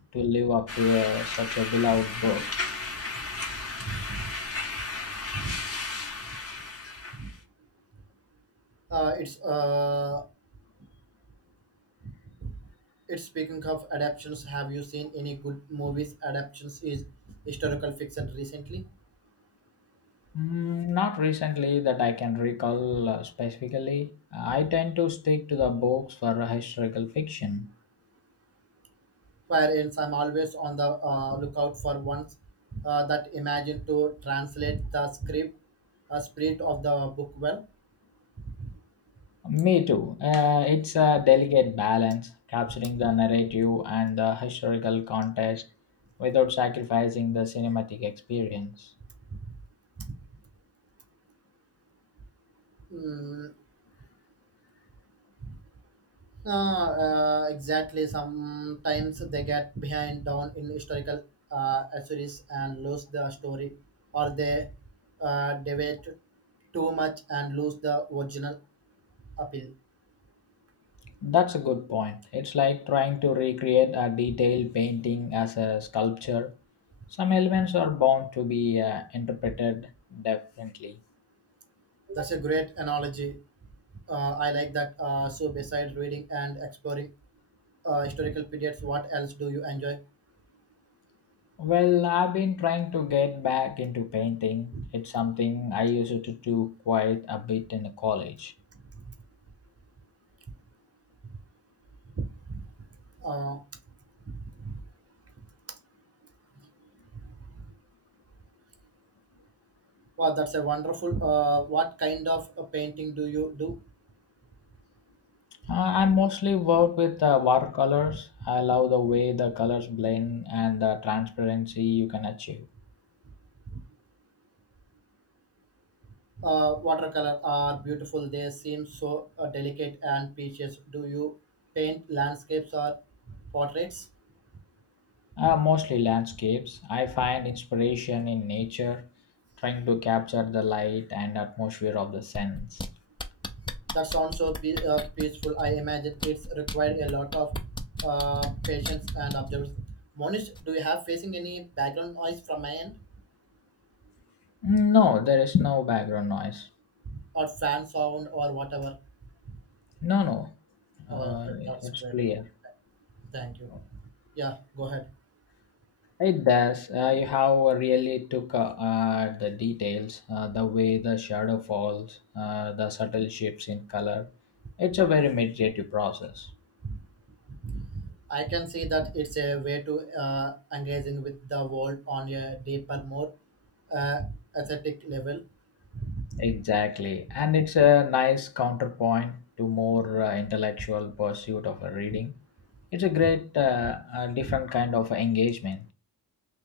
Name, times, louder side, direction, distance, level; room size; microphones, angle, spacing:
voice 1, 0.0-2.8 20.3-27.7 39.4-45.7 46.2-48.9 71.2-76.5 77.2-80.9 91.6-98.5 115.7-122.7 135.4-139.1 139.6-142.9 154.6-156.7 160.0-160.5 161.0-162.4 163.7-163.8 166.2-174.3 174.8-176.5 186.4-192.3 192.9-195.9, left 8 dB, 85° left, 0.6 m, -26 dB
sound 1, 0.7-7.3, left 3 dB, 35° left, 0.8 m, -34 dB
voice 2, 3.9-4.3 5.3-5.6 7.2-7.3 8.9-10.3 12.4-12.5 13.1-17.0 17.4-18.8 29.5-32.3 32.7-35.5 36.1-37.6 38.6-38.7 49.4-49.5 52.9-53.5 55.4-55.5 56.4-61.2 61.5-63.7 64.1-64.7 65.2-66.1 66.7-68.6 69.4-69.7 82.1-83.4 84.1-87.1 87.8-90.0 94.7-94.8 102.2-102.6 103.2-103.6 104.3-104.4 104.6-104.8 107.5-107.6 110.2-113.8 123.7-123.8 126.4-131.4 131.7-133.0 133.5-134.1 143.9-147.6 147.9-149.7 150.1-152.9 157.1-159.0 159.5-159.6 161.1-162.1 163.3-163.7 164.4-165.1 176.8-177.0 177.6-183.3 183.9-184.3 184.5-185.4 186.0-186.4 194.5-194.6, right 3 dB, 35° right, 0.7 m, -30 dB
sound 2, 142.4-142.9 143.2-145.6 146.1-146.7 147.1-149.5 150.6-150.7, left 2 dB, 15° left, 0.3 m, -34 dB
3.0 x 3.0 x 3.6 m
wide cardioid pair, 100°, 39 cm